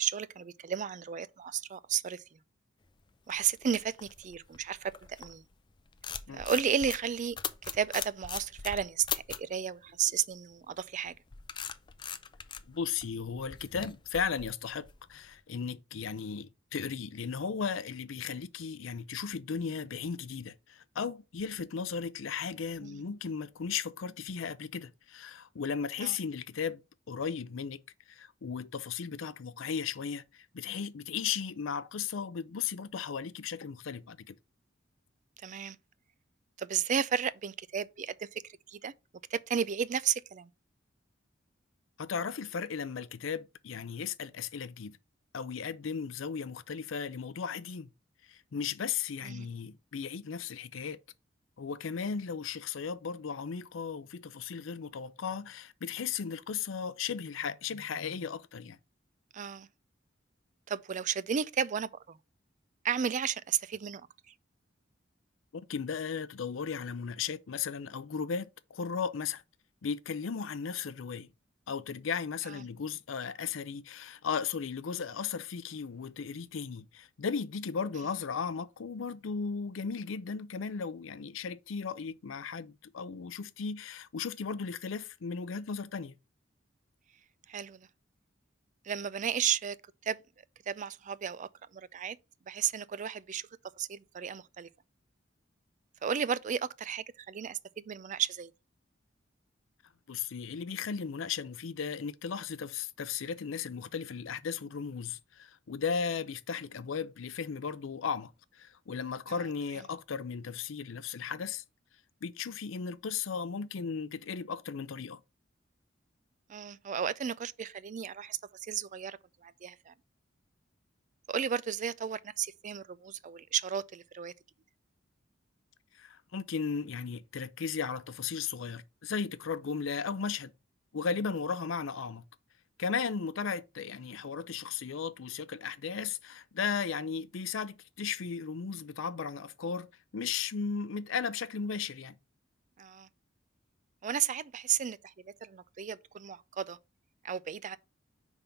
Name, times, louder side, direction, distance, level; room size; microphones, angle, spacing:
voice 1, 0.0-2.2 3.3-4.9 5.2-5.4 6.3-7.4 7.6-11.1 22.8-23.0 26.0-26.2 35.4-35.8 36.6-38.4 38.7-38.9 39.3-40.5 49.2-49.5 59.3-59.7 60.7-62.2 62.8-64.0 72.5-72.6 87.5-87.9 88.9-89.8 90.0-90.2 90.7-92.2 92.5-93.4 93.8-94.7 96.0-98.5 109.3-109.4 116.5-119.9 121.3-124.3 142.8-143.1 144.0-146.8 147.2-147.8, right 8 dB, 40° right, 0.3 m, -33 dB
sound 1, 3.1-5.5 5.8-9.5 10.8-15.3, left 7 dB, 25° left, 0.4 m, -40 dB
voice 2, 12.7-26.8 27.1-27.8 28.1-34.4 42.0-45.0 45.3-47.9 48.3-51.0 51.6-58.8 65.5-69.4 69.8-71.3 71.7-86.1 100.1-108.3 108.6-111.6 112.2-115.2 126.0-130.5 130.9-132.2 132.8-139.9 140.1-142.2, left 6 dB, 85° left, 0.5 m, -36 dB
5.3 x 3.6 x 5.5 m
head